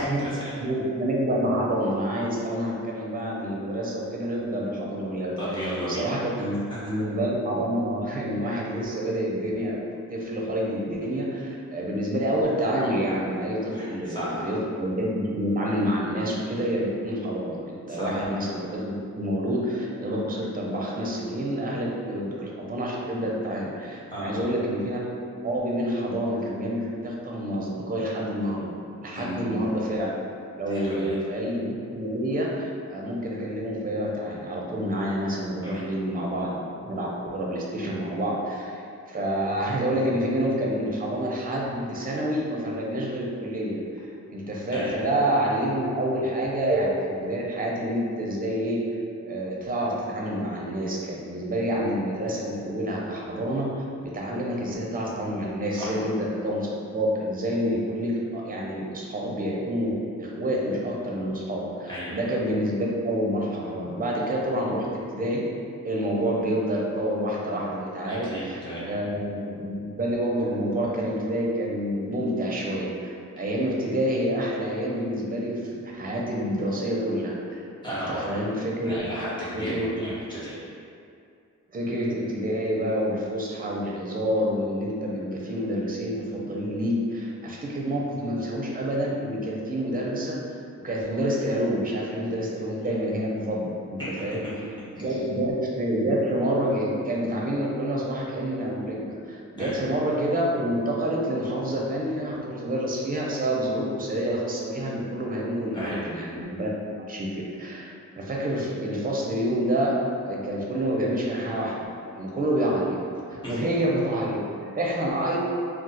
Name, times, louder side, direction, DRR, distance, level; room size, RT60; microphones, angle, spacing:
voice 1, 0.0-0.5 5.4-6.0 13.7-14.5 17.9-18.2 24.1-24.3 29.1-29.7 30.7-31.1 35.6-35.8 44.7-44.9 55.8-55.9 61.9-62.1 68.1-68.8 77.8-78.2 78.8-80.5 94.0-94.1 94.4-94.5 94.9-95.2 99.6-99.7 105.7-106.0 113.4-113.5, equal, 15° left, -10 dB, 1.1 m, -34 dB
voice 2, 0.6-9.8 10.1-25.1 25.4-28.7 29.0-30.1 30.6-38.8 39.1-44.1 44.3-48.8 49.2-53.7 54.0-64.9 65.1-65.4 65.8-79.0 79.5-80.1 81.7-90.4 90.8-94.4 95.0-107.3 107.6-109.9 110.2-111.7 112.1-113.0 113.3-115.4, equal, 30° right, -3 dB, 0.5 m, -28 dB
2.4 x 2.3 x 4.0 m, 2.4 s
wide cardioid pair, 115°, 30 cm